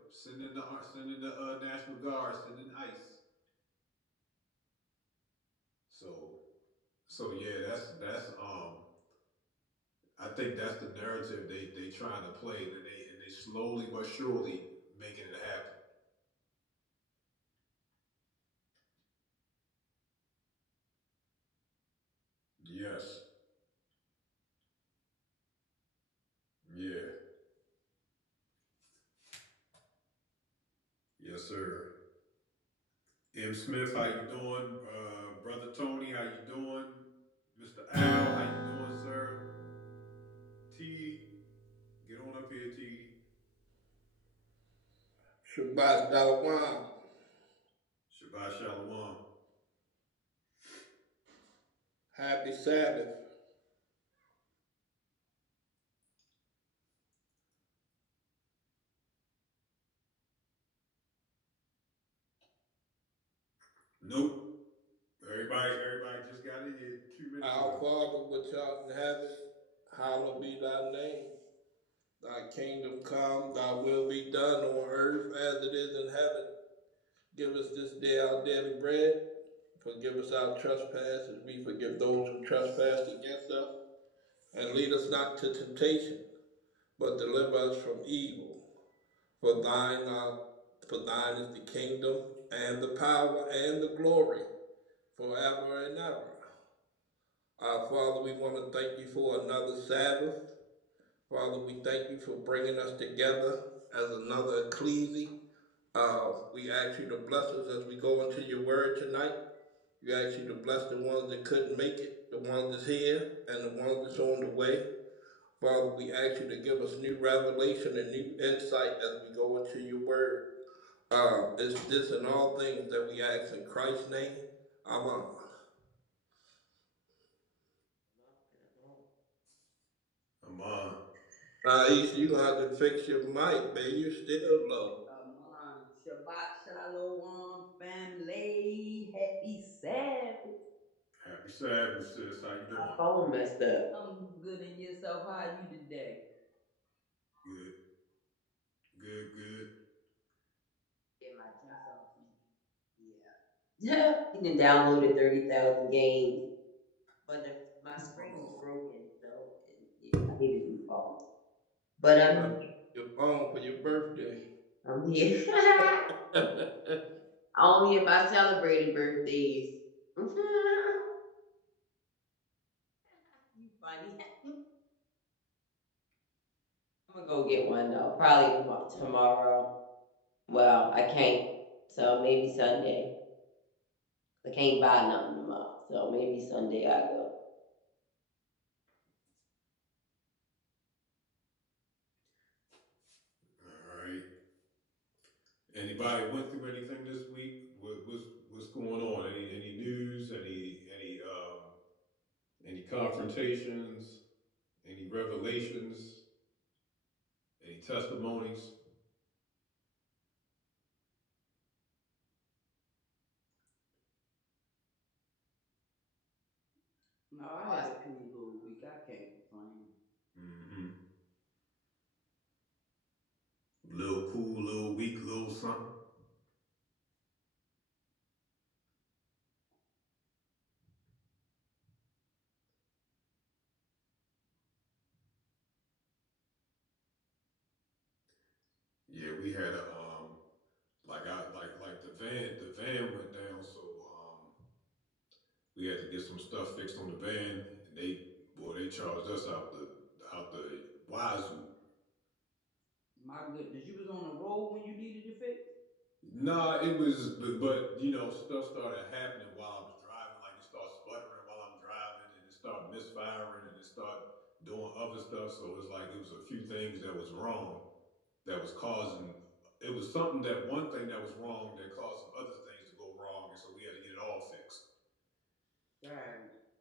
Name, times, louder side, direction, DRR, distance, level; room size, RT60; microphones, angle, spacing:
voice 1, 0.1-3.2 5.9-6.3 7.1-8.8 10.2-14.6 14.9-15.6 22.6-23.2 26.7-27.1 29.2-29.4 31.2-31.9 33.3-37.0 37.5-39.3 40.7-41.2 42.1-43.1 48.1-49.1 50.6-50.9 64.0-64.3 65.2-67.8 130.4-130.9 141.2-143.0 147.4-147.7 148.9-149.6 193.6-194.2 195.7-197.5 197.7-201.7 202.6-204.2 204.8-206.2 207.6-208.7 220.3-220.9 223.9-225.8 239.1-240.3 241.0-244.4 245.8-248.2 248.5-249.9 250.2-250.8 251.0-251.7 256.2-264.2 264.6-267.8 268.5-269.3 269.8-274.8, right 1 dB, 35° left, -8 dB, 1.3 m, -40 dB
Acoustic guitar / Strum, 37.9-42.7, equal, 55° left, 1.2 m, -39 dB
voice 2, 45.5-46.8 52.1-53.1 67.4-69.3 69.9-71.3 72.2-76.4 77.3-79.1 79.9-83.7 84.5-86.2 87.0-88.6 89.4-90.3 90.9-92.2 92.5-94.4 95.2-96.5 97.6-100.3 101.3-103.6 103.9-105.3 105.9-109.3 110.0-114.9 115.6-120.4 121.1-124.4 124.8-125.6 131.6-134.9 158.2-158.6 159.2-159.3 162.2-162.5 162.9-164.4 166.3-167.0, right 2 dB, 70° right, 4 dB, 0.4 m, -32 dB
voice 3, 135.1-140.5 143.9-146.2 147.4-147.5 151.6-152.0 217.3-219.2 219.5-219.8 253.2-255.6 276.0-276.5, equal, 10° left, -5 dB, 0.4 m, -42 dB
voice 4, 142.7-143.8 151.2-151.9 153.8-156.4 157.3-157.4 157.8-158.3 158.6-159.4 160.4-161.1 162.0-162.6 164.8-166.1 167.5-169.6 170.2-171.1 173.8-174.1 177.1-179.7 180.5-181.4 182.0-183.1 184.5-185.6 185.9-187.3 217.6-217.8, left 2 dB, 70° left, 0 dB, 0.6 m, -27 dB
5.2 x 2.3 x 2.5 m, 0.93 s
head